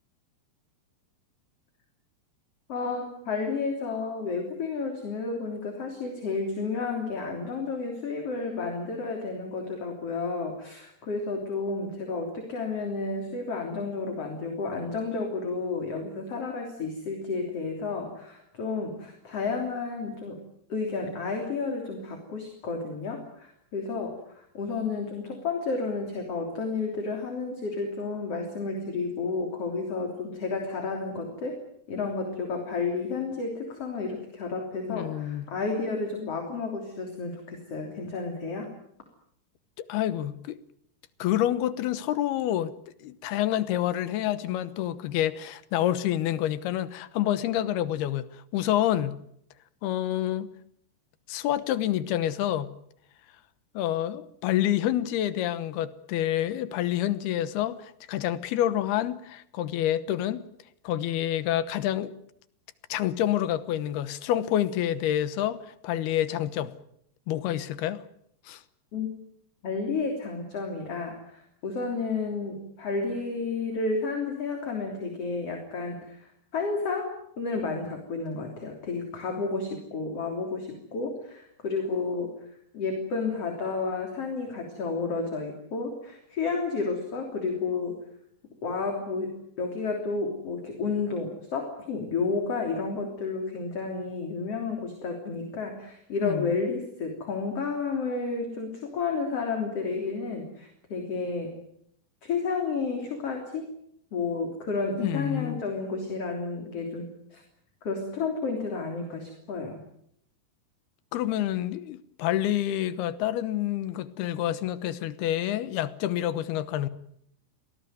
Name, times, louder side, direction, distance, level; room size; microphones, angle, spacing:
voice 1, 2.7-31.6 31.9-38.7 68.9-69.1 69.6-82.3 82.7-88.0 88.6-101.5 102.2-103.7 104.1-107.4 107.8-109.8, left 4 dB, 35° left, 4.0 m, -31 dB
voice 2, 34.9-35.5 39.8-40.6 41.2-42.7 43.0-49.2 49.8-50.5 51.3-52.7 53.7-60.4 60.8-62.1 62.9-66.7 67.3-68.0 68.5-68.6 96.2-96.5 105.0-105.6 111.1-116.9, left 12 dB, 75° left, 3.0 m, -28 dB
26.5 x 18.0 x 9.3 m
omnidirectional pair, 4.8 m